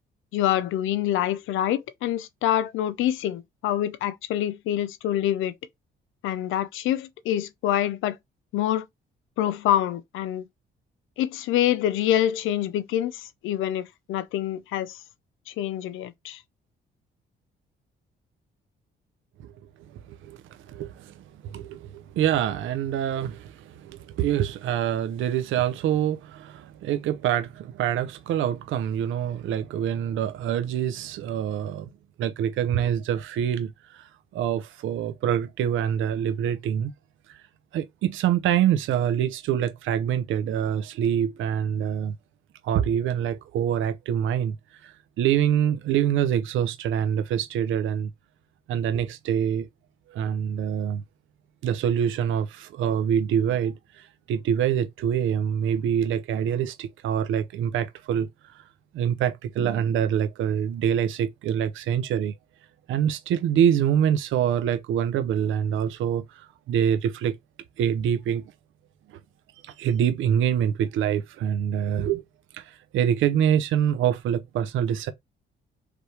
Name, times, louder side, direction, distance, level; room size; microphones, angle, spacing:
voice 1, 0.3-5.5 6.2-8.2 8.5-8.9 9.4-10.4 11.2-15.0 15.5-16.4, left 12 dB, 85° left, 0.6 m, -26 dB
voice 2, 20.1-31.9 32.2-36.9 37.3-37.4 37.7-42.1 42.6-44.6 44.8-48.1 48.7-49.7 50.1-51.0 51.6-58.6 58.9-62.3 62.9-67.4 67.8-68.5 69.6-72.2 72.5-75.1, right 9 dB, 80° right, 0.6 m, -25 dB
4.9 x 3.2 x 3.3 m
cardioid pair, 90°, 20 cm